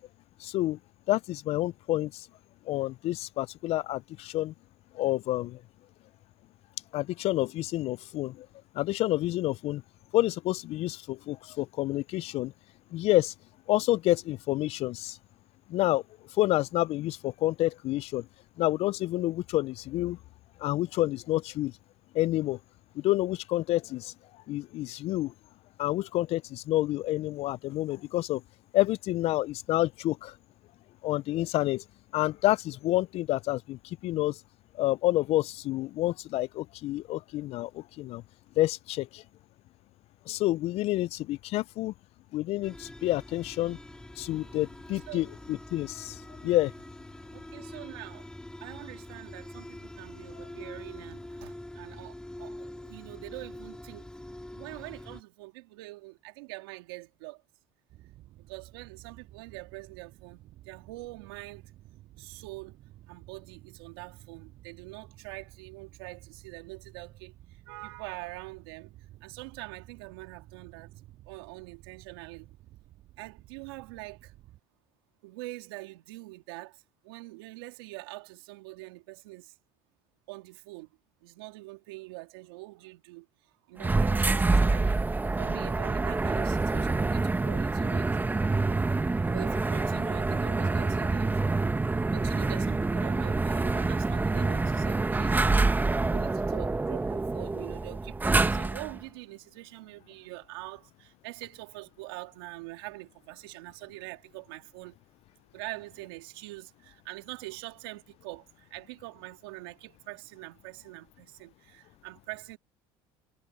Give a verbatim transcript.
So that is my own point on this particular addiction of um, addiction of using of phone. Addiction of using of phone. Phone is supposed to be used for, for, for communication. Yes, also get informations. Now, phone has now been used for content creation. Now we don't even know which one is real and which one is not real anymore. We don't know which content is is, is real and which content is not real anymore at the moment because of everything now is now joke on the internet, and that is one thing that has been keeping us, um, all of us, to want to like, okay, okay now, okay now, let's check. So we really need to be careful. We really need to pay attention to the detail with this. Yeah, Okay, so now I understand that some people can be overbearing and and uh, uh, you know they don't even think when when it comes to phone, people don't even. I think their mind gets blocked because when some people when they are pressing their phone, their whole mind, soul, and body is on that phone. They do not try to even try to see that notice that okay, people are around them. And sometimes I think I might have done that un- unintentionally. I do have like ways that you deal with that when you know, let's say you're out with somebody and the person is on the phone, is not even paying you attention. What would you do in that kind of situation? Probably probably in that kind of situation you're going to probably to maintain, or if you continue on, the number is going to leave. But you know there's some people that might be understanding enough to say okay, you need to talk, drop the phone, you know they'll keep quiet. So what would you do in a situation maybe you're out, let's say two of us go out now and we're having a conversation and suddenly I pick up my phone without even saying excuse, and it's not a short term pickup. I pick up my phone and I keep pressing and pressing and pressing and pressing.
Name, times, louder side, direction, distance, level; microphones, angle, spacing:
voice 1, 0.4-0.8 1.1-2.3 2.7-4.5 4.9-5.6 6.9-8.5 8.7-9.8 10.1-12.5 12.9-13.3 13.7-15.2 15.7-16.0 16.4-18.3 18.6-20.2 20.6-21.7 22.1-22.6 22.9-24.1 24.5-25.3 25.8-28.4 28.7-30.4 31.0-31.8 32.1-34.4 34.7-38.2 38.6-39.2 40.3-41.9 42.3-43.8 44.2-46.7, left 16 dB, 60° left, 0.5 m, -28 dB
sound 1, 42.6-55.2, left 1 dB, 5° left, 3.8 m, -45 dB
voice 2, 47.3-48.3 48.6-54.1 54.5-57.4 58.5-61.7 62.2-62.8 63.1-68.9 69.2-70.9 71.2-72.5 73.2-74.3 75.2-79.5 80.3-85.0 85.4-88.1 89.2-91.4 92.1-95.7 96.1-105.0 105.5-112.6, right 22 dB, 85° right, 3.1 m, -44 dB
sound 2, 57.9-74.6, right 15 dB, 65° right, 7.0 m, -53 dB
sound 3, 83.8-99.0, right 3 dB, 15° right, 1.2 m, -26 dB
supercardioid pair, 85°, 12 cm